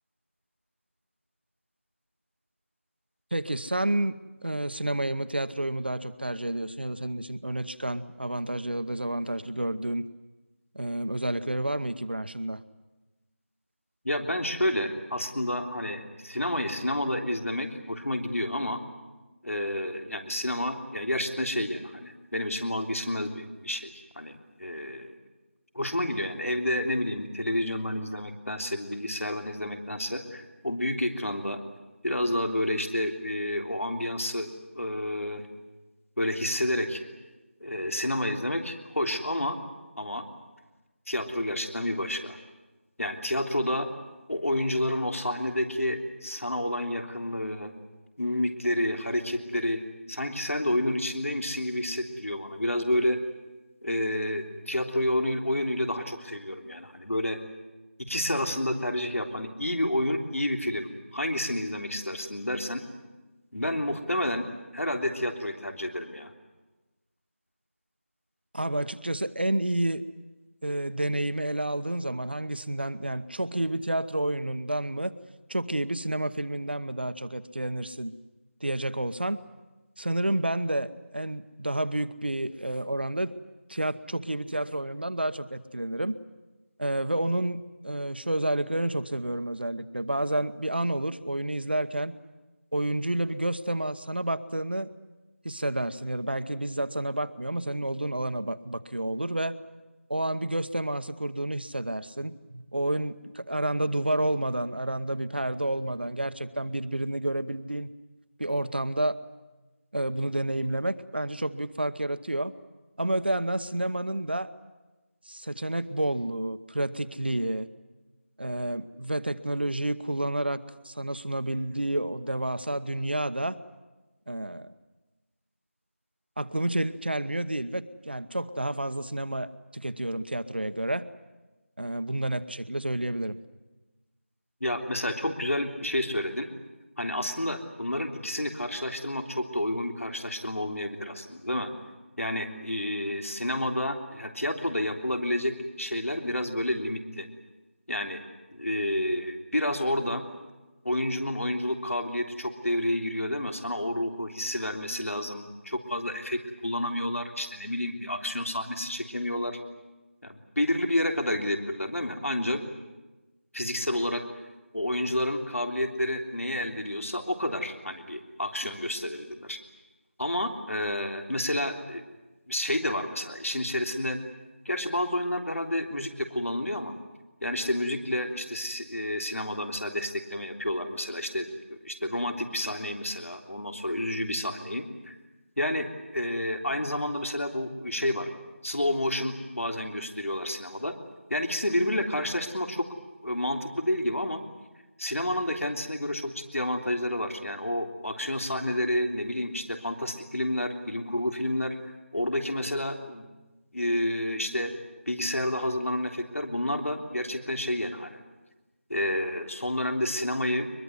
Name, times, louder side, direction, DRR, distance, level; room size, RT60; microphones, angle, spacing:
voice 1, 3.3-10.1 10.7-12.6 68.5-70.0 70.6-75.1 75.5-78.1 78.6-79.4 80.0-83.3 83.7-86.2 86.8-92.1 92.7-94.9 95.4-99.6 100.1-107.9 108.4-109.2 109.9-112.5 113.0-114.5 115.3-117.7 118.4-123.6 124.3-124.7 126.4-131.1 131.8-133.4, right 1 dB, 45° right, 13 dB, 0.9 m, -30 dB
voice 2, 14.0-18.8 19.4-25.2 25.7-31.6 32.0-35.4 36.2-37.0 37.6-39.6 40.0-40.3 41.1-42.4 43.0-43.9 44.3-47.7 48.2-49.8 50.1-53.2 53.8-57.4 58.0-62.8 63.5-64.4 64.7-66.3 134.6-136.5 137.0-141.7 142.2-147.3 147.9-148.2 148.5-150.2 150.8-159.6 160.2-162.6 163.5-164.3 164.7-169.6 170.2-172.0 172.5-174.2 174.6-177.0 177.4-185.1 185.6-188.3 188.6-190.9 191.3-192.9 193.2-194.4 195.0-203.3 203.7-204.7 205.1-208.2 208.9-210.7, left 1 dB, 80° left, 5 dB, 3.4 m, -29 dB
22.5 x 22.0 x 9.5 m, 1.1 s
figure-of-eight pair, 180°, 7 cm